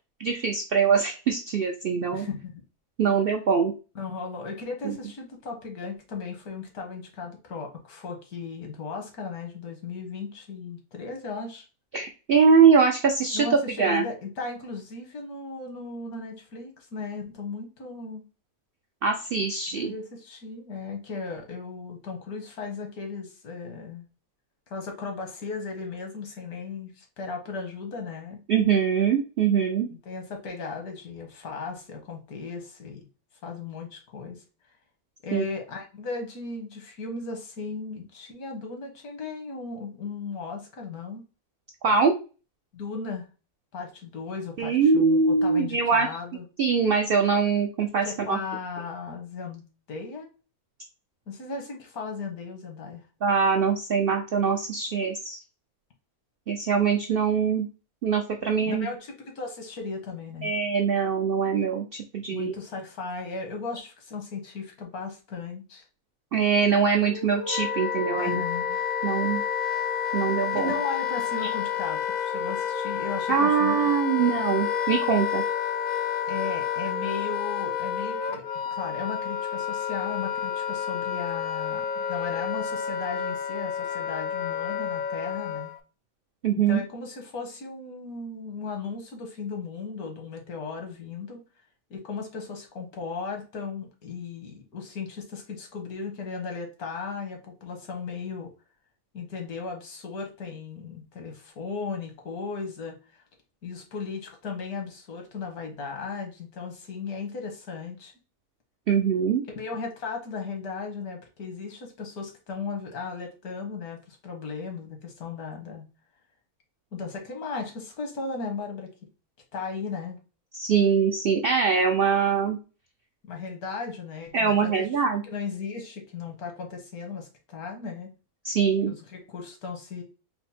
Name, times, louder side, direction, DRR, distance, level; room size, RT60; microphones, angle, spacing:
voice 1, 0.2-2.3 3.0-3.7 4.8-4.9 11.9-14.0 19.0-19.9 28.5-29.9 35.3-35.5 41.8-42.1 44.6-46.1 46.6-48.4 53.2-55.4 56.5-57.7 58.0-58.9 60.4-62.5 66.3-68.4 69.0-69.4 70.1-70.7 73.3-75.4 86.4-86.8 108.9-109.4 120.5-122.6 124.3-125.2 128.4-128.9, right 6 dB, 70° right, 4 dB, 0.5 m, -23 dB
voice 2, 2.1-2.5 4.0-11.7 13.3-18.3 19.7-24.1 24.7-28.4 29.9-33.1 33.4-34.4 35.2-41.2 42.7-43.3 43.7-46.5 48.1-50.3 51.3-53.0 58.7-60.5 62.3-65.8 68.2-68.8 70.5-74.3 76.3-78.4 78.7-85.7 86.6-91.4 91.9-98.5 99.1-103.0 103.6-108.1 109.5-115.8 116.9-118.9 119.5-120.2 123.2-124.9 125.3-128.1 128.9-130.0, left 4 dB, 80° left, 3 dB, 1.6 m, -36 dB
Wind instrument woodwind instrument, 67.0-85.8, left 8 dB, 65° left, 0.5 m, -30 dB
4.4 x 2.0 x 4.1 m, 0.33 s
omnidirectional pair, 1.6 m